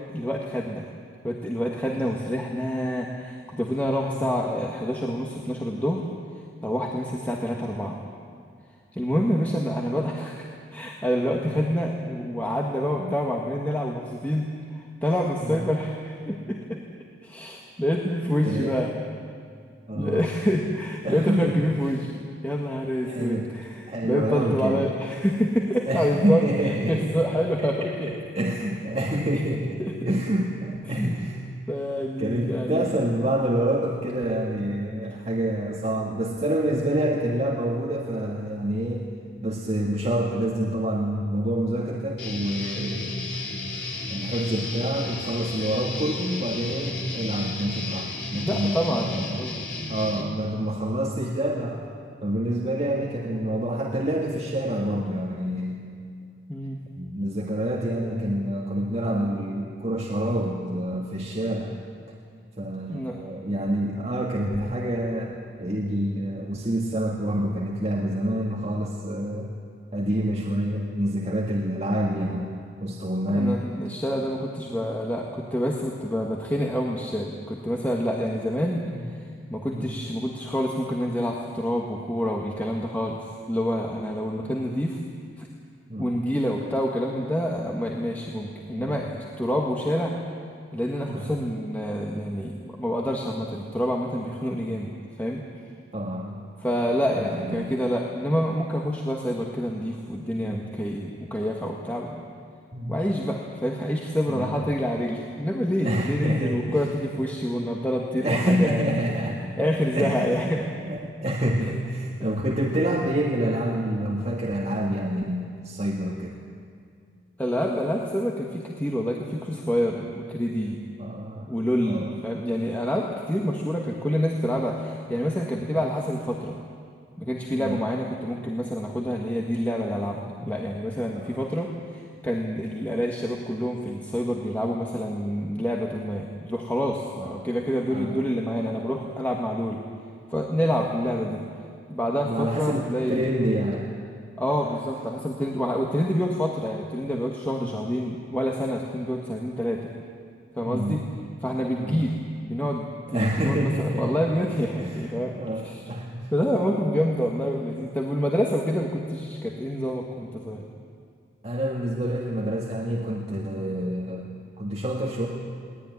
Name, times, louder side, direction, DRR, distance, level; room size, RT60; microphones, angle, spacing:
voice 1, 0.1-0.9 1.2-6.0 6.6-8.0 8.9-16.8 17.2-18.9 20.0-22.1 22.4-28.1 29.8-30.1 30.9-31.2 31.7-32.9 48.3-49.7 50.2-50.3 56.5-56.8 62.9-63.2 73.3-85.0 85.4-85.5 86.0-90.2 90.7-94.9 95.2-95.4 96.6-102.2 102.9-109.1 109.6-110.7 117.4-120.8 121.5-126.6 127.2-139.8 140.3-141.4 141.9-143.2 144.4-149.9 150.6-151.0 151.4-155.3 155.6-155.8 156.3-160.6, equal, 10° left, -1 dB, 1.5 m, -27 dB
voice 2, 11.4-11.8 13.0-13.2 15.4-15.6 18.4-18.7 19.9-20.3 21.0-21.6 23.1-23.5 23.9-24.9 25.9-27.0 27.6-31.4 32.2-39.1 39.4-43.2 44.1-49.4 49.9-51.9 52.2-55.8 57.0-61.8 62.6-69.5 69.9-73.6 75.3-75.4 78.9-79.0 79.7-79.9 84.4-84.7 85.9-86.1 88.7-89.0 91.1-91.3 95.9-96.4 97.2-97.8 100.4-100.7 102.7-102.9 104.3-104.6 105.8-106.8 108.2-109.4 110.0-110.5 110.8-116.4 121.0-121.5 121.8-122.2 123.5-123.8 124.4-124.5 125.7-125.8 127.5-127.8 130.2-130.5 131.1-131.4 137.3-137.5 137.9-138.2 139.0-139.2 142.2-143.9 147.6-147.8 150.6-151.1 151.8-152.2 153.1-154.2 154.8-156.3 161.4-165.3, right 1 dB, 35° right, -2 dB, 1.8 m, -27 dB
Guitar, 42.2-50.2, left 3 dB, 65° left, 4.3 m, -33 dB
22.0 x 18.5 x 9.7 m, 2.2 s
head